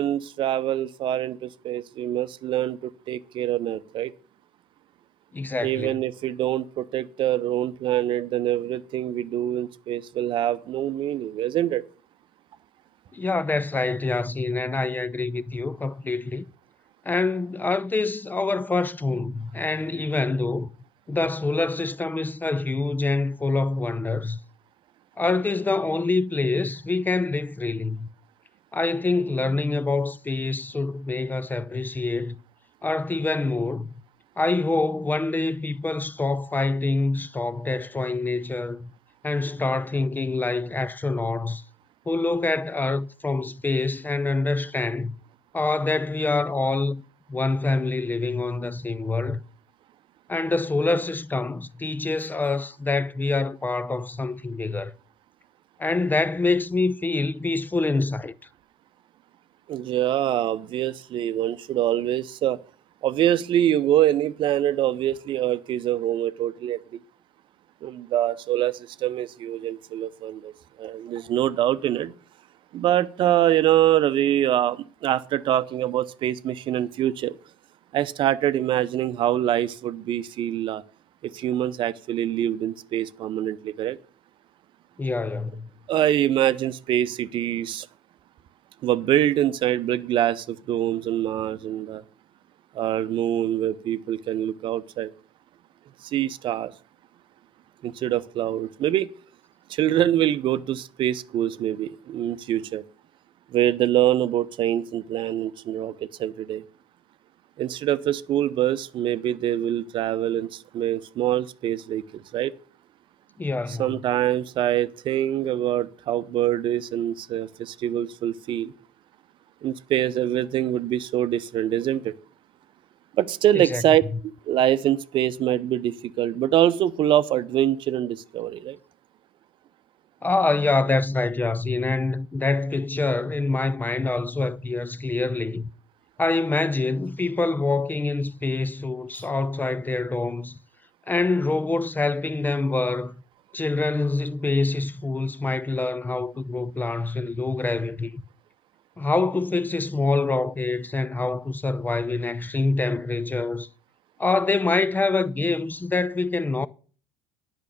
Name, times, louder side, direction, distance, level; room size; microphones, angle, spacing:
voice 1, 0.0-4.1 5.6-11.8 59.7-62.6 63.0-67.0 67.8-70.5 70.8-72.1 72.7-77.4 77.9-80.8 81.2-84.0 85.9-87.9 88.8-92.0 92.7-95.1 96.0-96.7 97.8-99.1 99.7-102.8 103.5-106.6 107.6-112.5 113.7-118.7 119.6-122.1 123.2-124.0 124.4-128.8, right 12 dB, 50° right, 0.7 m, -24 dB
voice 2, 5.3-5.9 13.1-16.4 17.1-20.7 21.1-24.4 25.2-28.1 28.7-32.4 32.8-34.0 34.4-38.9 39.2-41.6 42.1-45.1 45.5-47.0 47.3-49.4 50.3-54.9 55.8-58.3 85.0-85.7 113.4-113.9 123.5-123.8 130.2-135.7 136.2-140.6 141.1-143.2 143.5-148.2 149.0-153.7 154.2-156.7, left 3 dB, 15° left, 0.5 m, -25 dB
10.5 x 6.0 x 6.8 m
hypercardioid pair, 65°, 11 cm